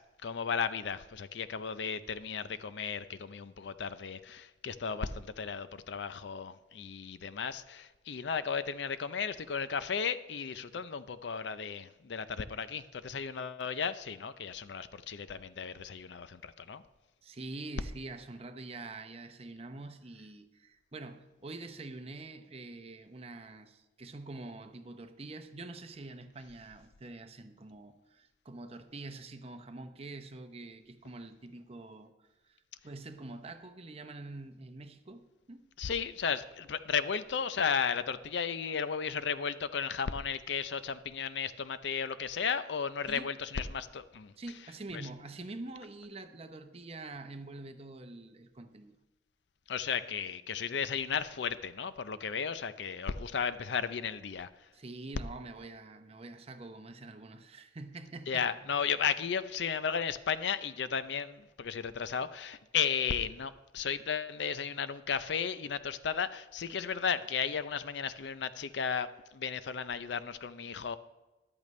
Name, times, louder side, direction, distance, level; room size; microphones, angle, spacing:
voice 1, 0.2-16.8 35.8-44.3 49.7-54.5 58.3-71.0, left 6 dB, 75° left, 0.5 m, -34 dB
voice 2, 17.2-32.1 32.4-32.6 32.8-35.6 43.1-43.3 44.4-48.9 54.7-58.7, right 2 dB, 35° right, 0.8 m, -45 dB
13.5 x 11.0 x 3.2 m
head